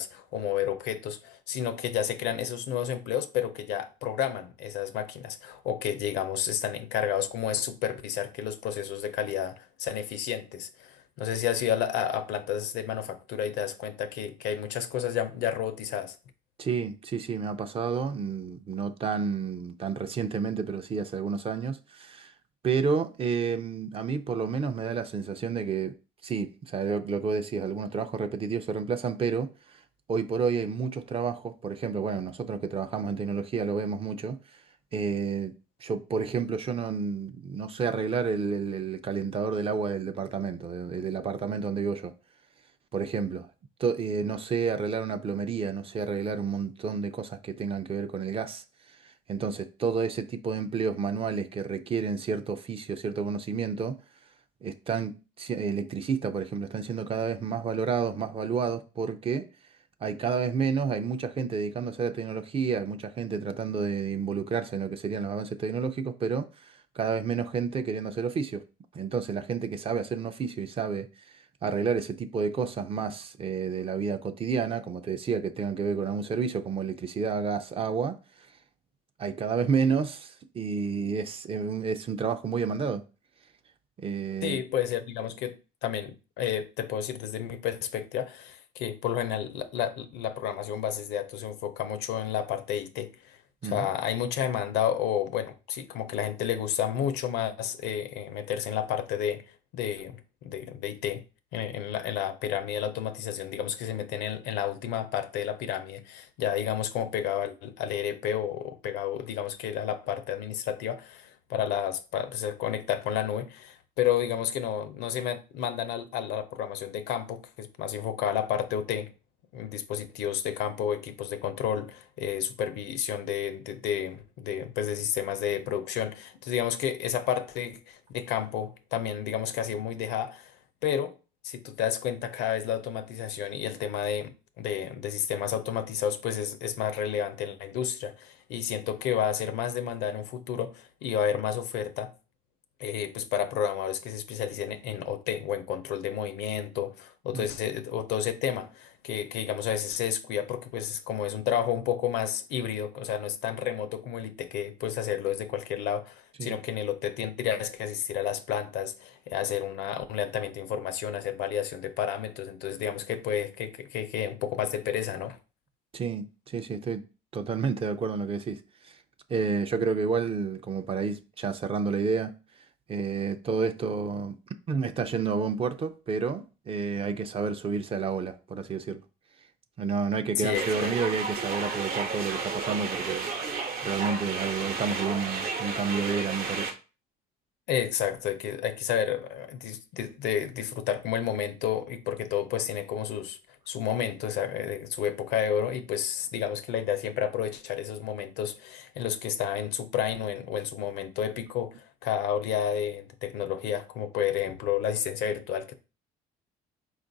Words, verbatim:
o mover objetos, sino que ya se crean esos nuevos empleos, pero que ya programan esas máquinas o que, digamos, están encargados como de supervisar que los procesos de calidad sean eficientes. No sé si has ido a, la- a- a plantas de manufactura y te das cuenta que, que hay muchas cosas ya, ya robotizadas. Sí, sí, sí, me ha pasado, mm, no tan, tan recientemente, pero sí hace algunos años. Pero eh, a mí por lo menos me da la sensación de que sí, o sea, lo, lo que vos decías, algunos trabajos repetitivos se reemplazan, pero hoy por hoy hay muchos trabajos, por ejemplo, bueno, nosotros que trabajamos en tecnología lo vemos mucho. eh, yo, por ejemplo, yo no, no sé arreglar el, el- el calentador del agua del departamento, de- del apartamento donde vivo yo, por ejemplo. To- eh, no sé arreglar una plomería, no sé arreglar un montón de cosas que tengan que ver con el gas. Entonces, todo ese tipo de empleos manuales que requieren cierto oficio, cierto conocimiento, están, si- electricistas, por ejemplo, están siendo cada vez más valorados, más valuados, porque hay cada vez menos, hay mucha gente dedicándose a la tecnología, hay mucha gente tratando de involucrarse en lo que serían los avances tecnológicos, pero cada vez menos gente queriendo hacer oficio. Entonces, la gente que sabe hacer un oficio y sabe arreglar ese tipo de cosas más eh, de la vida cotidiana, como te decía, que tengan que ver con algún servicio como electricidad, gas, agua, hay cada vez menos y es, eh, un- es un trabajo muy demandado. Sí, Eh, puede ser, digamos que también eh, te puedo decir desde mi perspectiva que por lo general la, la- la programación bases de datos se enfoca mucho en la parte de I T. O ujú, sea, hay mucha demanda o bueno, sí, como que la gente le gusta mucho más eh, eh, meterse en la parte de, de, de, de I T, en, en la, en la pirámide de la automatización, digamos que se meten en, en la última parte de la pirámide, ya digamos como pegado al, al E R P o pegado, digamos que a la parte administrativa para las, para pues, conectar con la nube, pero digamos que no, no se me mandan al- a, la programación de campo, que es más enfocada a la parte O T, en dispositivos de campo, equipos de control, eh, supervisión de, de, de, de, pues, de sistemas de producción. Entonces digamos que esa parte de campo también digamos que ha sido muy dejada, pero si tú te das cuenta cada vez la automatización y el tema de, de, de sistemas automatizados pues es, es más relevante en la industria y siento que va a ser más demandada en un futuro y va a haber más oferta eh, pues para programadores que se especialicen en, en O T o en control de movimiento o todo mm, ese, o todo ese tema que, que digamos a veces se descuida porque pues como es un trabajo un poco más híbrido, o sea, no es tan remoto como el I T que puedes hacerlo desde cualquier lado, sino sí, que en el O T tendrías que asistir a las plantas, eh, hacer una, un levantamiento de información, hacer validación de parámetros, entonces digamos que puede que, que, que, que un poco más de pereza, ¿no? sí, sí, sí, estoy totalmente de acuerdo en lo que decís. Eh, yo creo que igual, como para ir ya cerrando la idea, eh, todo esto está yendo a buen puerto, pero eh, hay que saber subirse a la ola, por así decirlo. No, no hay que Sí, quedarse dormido y hay que saber aprovechar todo lo que está pasando porque realmente es algo- estamos viviendo un, un cambio de era, me parece. exacto, hay que, hay que saber eh, dis- de, de disfrutar como el momento y porque todo pues tiene como sus, su momento, o sea, eh, su época de oro y pues digamos que la idea es siempre aprovechar esos momentos en los que está en su prime o en, o en su momento épico cada oleada de, de tecnología, como por ejemplo la asistencia virtual que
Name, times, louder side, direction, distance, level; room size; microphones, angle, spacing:
voice 1, 0.0-16.1 84.4-85.6 85.8-93.4 93.6-99.4 99.7-101.2 101.5-119.1 119.5-130.5 130.8-131.2 131.4-142.1 142.8-165.4 180.4-180.9 187.7-193.4 193.7-205.8, left 10 dB, 90° left, 0.6 m, -31 dB
voice 2, 16.6-22.3 22.6-25.9 26.2-29.8 30.1-34.4 34.9-35.5 35.8-42.1 42.9-43.5 43.8-48.6 49.0-53.9 54.6-59.5 60.0-68.6 68.9-71.1 71.3-78.2 79.2-83.0 84.0-84.6 93.6-93.8 147.3-147.5 156.4-156.6 165.9-167.1 167.3-169.0 169.3-172.4 172.9-174.4 174.7-179.0 179.8-183.3 183.8-186.8, right 5 dB, 35° right, 0.5 m, -30 dB
sound 1, 180.5-186.7, right 4 dB, 60° right, 0.9 m, -32 dB
4.4 x 2.5 x 3.9 m
cardioid pair, 110°, 17 cm